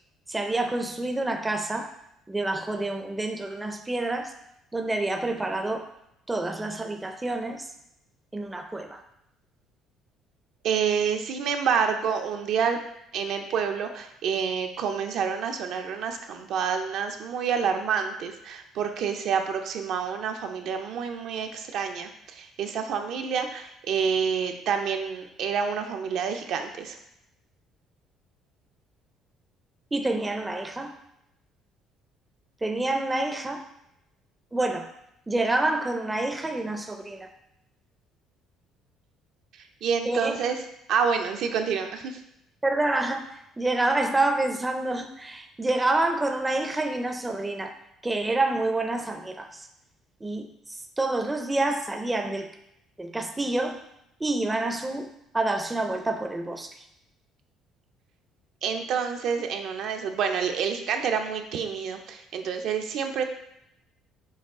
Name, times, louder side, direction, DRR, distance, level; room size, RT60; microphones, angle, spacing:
voice 1, 0.3-1.9 2.3-4.3 4.7-5.9 6.3-7.7 8.3-9.0 29.9-31.0 32.6-33.7 34.5-34.9 35.3-37.3 40.0-40.3 42.6-47.7 48.0-49.7 50.2-52.5 53.0-53.8 54.2-56.7, right 2 dB, 15° right, 4 dB, 0.4 m, -28 dB
voice 2, 10.6-12.8 13.1-27.0 39.8-40.6 40.9-42.2 58.6-63.2, right 6 dB, 65° right, 5 dB, 0.5 m, -28 dB
6.2 x 2.3 x 3.6 m, 0.81 s
cardioid pair, 120°, 0 cm